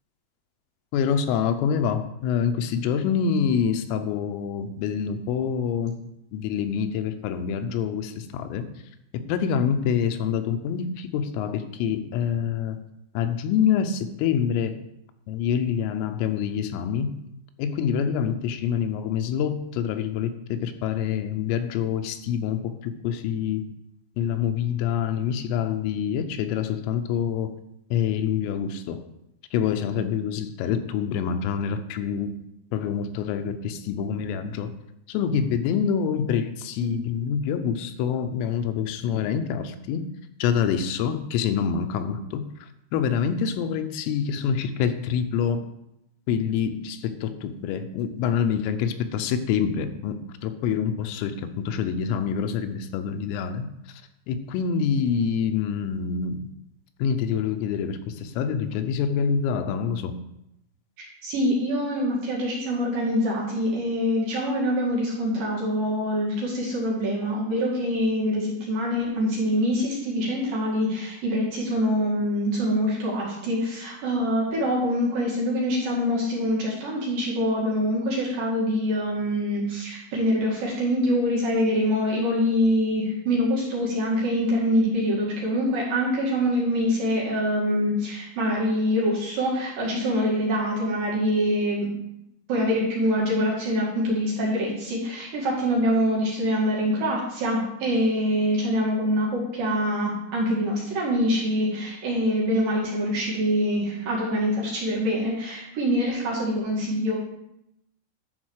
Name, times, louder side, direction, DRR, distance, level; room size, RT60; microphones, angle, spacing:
voice 1, 0.9-5.9 6.3-8.7 9.1-12.8 13.1-14.8 15.3-17.2 17.6-23.7 24.2-27.5 27.9-29.0 29.5-32.4 32.7-34.7 35.1-40.1 40.4-45.6 46.3-54.0 54.3-56.5 57.0-60.2, left 7 dB, 90° left, 7 dB, 3.4 m, -26 dB
voice 2, 61.0-91.9 92.5-107.1, equal, 55° right, -5 dB, 3.4 m, -25 dB
11.5 x 4.3 x 6.4 m, 0.82 s
omnidirectional pair, 5.7 m